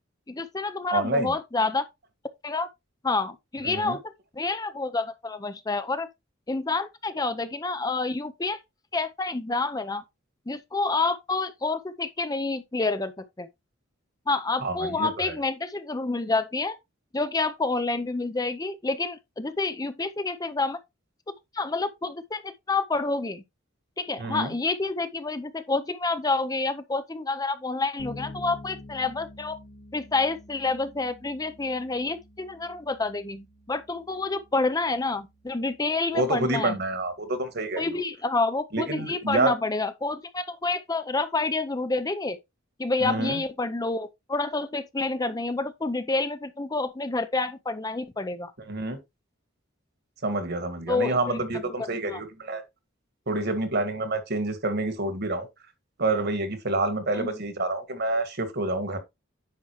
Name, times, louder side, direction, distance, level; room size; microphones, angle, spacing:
voice 1, 0.3-1.9 2.4-2.7 3.0-4.0 4.4-6.1 6.5-8.6 8.9-10.0 10.5-13.5 14.3-16.8 17.1-20.8 21.5-23.4 24.0-29.6 29.9-36.8 37.8-42.4 42.8-48.5 50.9-51.4 51.8-52.2 57.1-57.3, left 3 dB, 20° left, 0.6 m, -28 dB
voice 2, 0.9-1.3 3.6-4.0 14.6-15.3 24.2-24.5 36.1-37.9 38.7-39.5 43.0-43.4 48.7-49.0 50.2-52.6 53.3-55.5 56.0-59.0, right 2 dB, 55° right, 1.8 m, -28 dB
Bass guitar, 28.0-37.6, left 2 dB, 90° left, 2.4 m, -48 dB
9.4 x 5.9 x 3.0 m
head